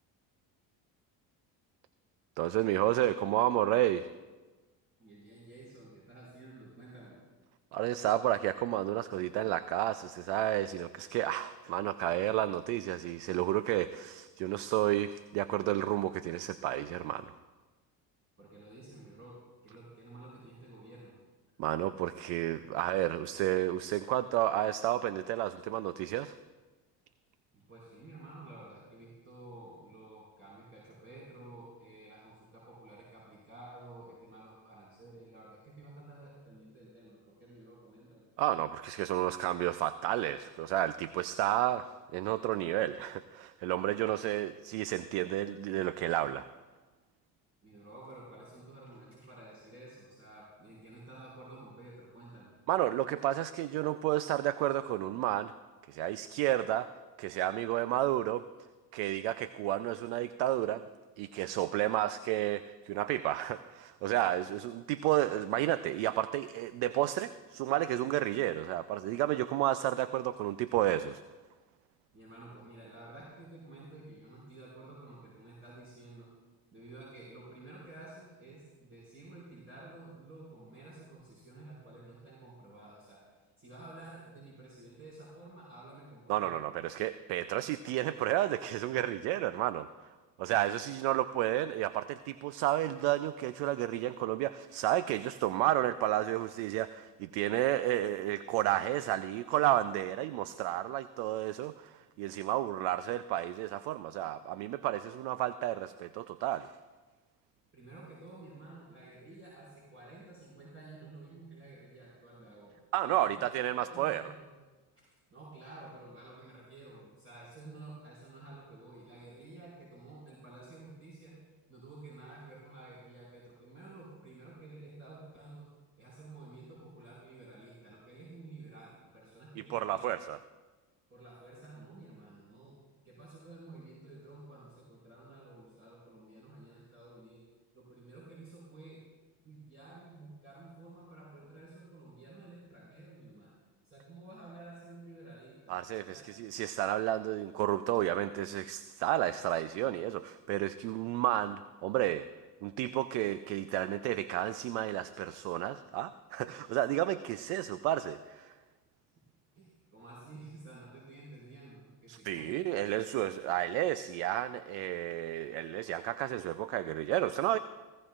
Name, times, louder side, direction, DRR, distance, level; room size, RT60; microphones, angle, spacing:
voice 1, 2.4-4.1 7.7-17.3 21.6-26.4 38.4-46.4 52.7-55.5 55.9-56.9 57.2-58.4 58.9-60.8 61.2-71.2 86.3-89.9 90.4-106.7 112.9-114.2 129.7-130.4 145.7-152.3 152.6-158.5 162.1-167.6, right 14 dB, 75° right, 13 dB, 0.6 m, -31 dB
voice 2, 5.0-7.2 18.4-21.2 27.5-38.2 47.6-52.6 72.1-76.3 76.7-86.7 107.7-112.7 113.0-113.5 113.8-114.5 115.3-121.4 121.7-130.1 131.1-132.8 133.0-137.5 137.7-139.0 139.4-143.6 143.8-145.8 146.1-146.3 159.6-162.5, right 2 dB, 25° right, -8 dB, 5.2 m, -51 dB
17.0 x 16.0 x 2.5 m, 1.3 s
supercardioid pair, 80°, 45 cm